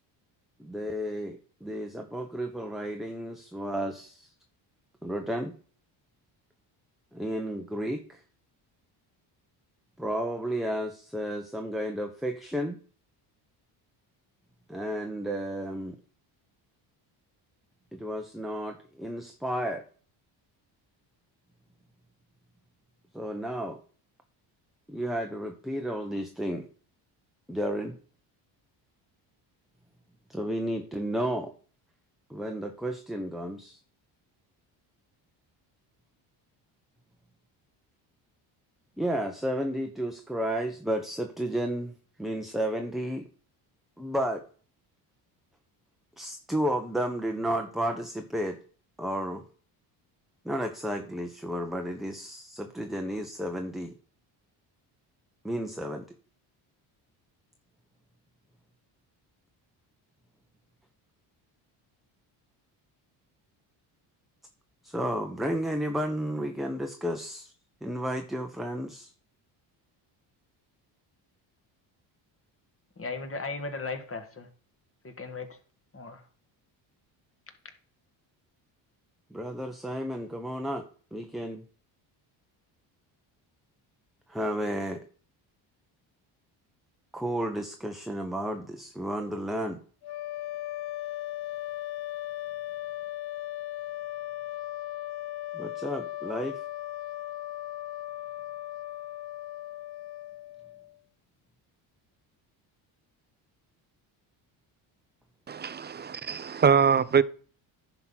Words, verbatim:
They these apocryphal writings was written in Greek, probably as uh, some kind of fiction, and um, it was not inspired. So now you had to repeat all these things, Jarin. So we need to know when the question comes. Yeah, seventy-two scribes, but Septuagint means seventy, but two of them did not participate, or not exactly sure, but it is Septuagint is seventy, means seventy. So bring anyone we can discuss, invite your friends. Yeah, I invited, I invited a live pastor, so you can invite more. Brother Simon, come on up. We can have a cool discussion about this. We want to learn. What's up, life? Uh,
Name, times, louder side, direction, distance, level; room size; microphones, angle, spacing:
voice 1, 0.6-4.3 5.0-5.5 7.1-8.2 10.0-12.8 14.7-16.0 17.9-19.8 23.1-23.8 24.9-26.7 27.5-28.0 30.3-31.5 32.3-33.8 39.0-41.9 42.2-43.3 44.0-44.4 46.2-48.6 49.0-49.4 50.4-54.0 55.4-56.2 64.8-67.5 67.8-69.1 79.3-80.9 81.1-81.6 84.3-85.0 87.1-89.8 95.5-96.6, equal, ahead, 1.0 m, -32 dB
voice 2, 73.0-74.5 75.0-75.6 75.9-76.3, left 3 dB, 25° left, 1.9 m, -36 dB
sound 1, 90.0-101.0, left 14 dB, 50° left, 0.7 m, -37 dB
voice 3, 105.5-107.2, right 6 dB, 20° right, 0.5 m, -23 dB
10.5 x 4.1 x 6.0 m
supercardioid pair, 70°, 50 cm